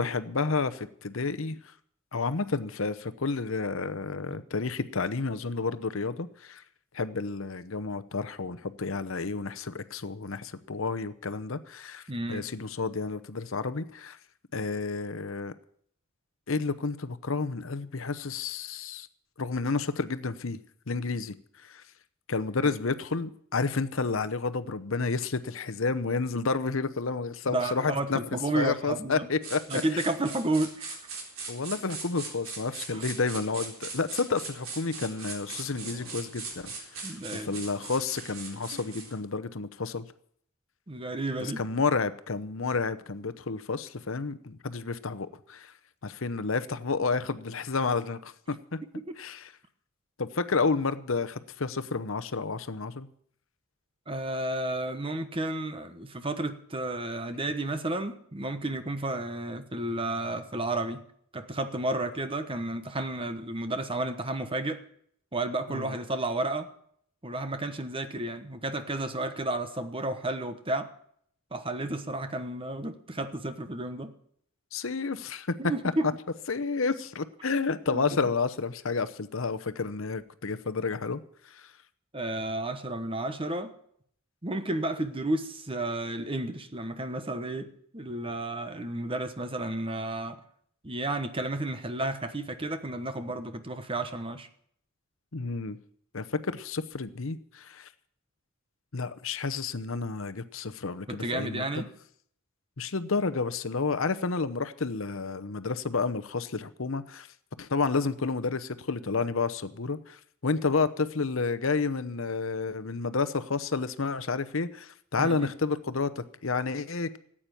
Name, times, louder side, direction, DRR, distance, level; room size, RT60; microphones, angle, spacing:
voice 1, 0.0-1.6 2.1-6.6 6.9-12.0 12.3-14.2 14.5-15.5 16.5-19.1 19.4-20.6 20.9-21.4 21.6-21.8 22.3-28.2 28.5-30.0 31.5-40.1 41.4-45.7 46.0-48.6 49.2-49.5 50.2-53.1 65.7-65.9 74.7-75.6 76.5-81.2 95.3-95.8 96.1-97.9 98.9-101.8 102.8-107.3 107.6-117.2, left 4 dB, 65° left, 13 dB, 0.9 m, -30 dB
voice 2, 12.1-12.5 22.6-22.7 27.4-29.3 29.7-31.0 32.9-33.1 37.0-37.6 40.9-41.6 48.9-49.1 54.1-61.0 61.3-64.8 65.3-66.7 67.2-70.9 71.5-74.1 75.6-76.1 77.9-78.2 82.1-83.7 84.4-90.4 90.8-94.5 101.1-101.9 115.2-115.5, right 2 dB, 25° right, 9 dB, 1.1 m, -32 dB
sound 1, 29.4-39.2, right 4 dB, 70° right, 4.1 m, -40 dB
14.5 x 8.7 x 9.1 m, 0.66 s
head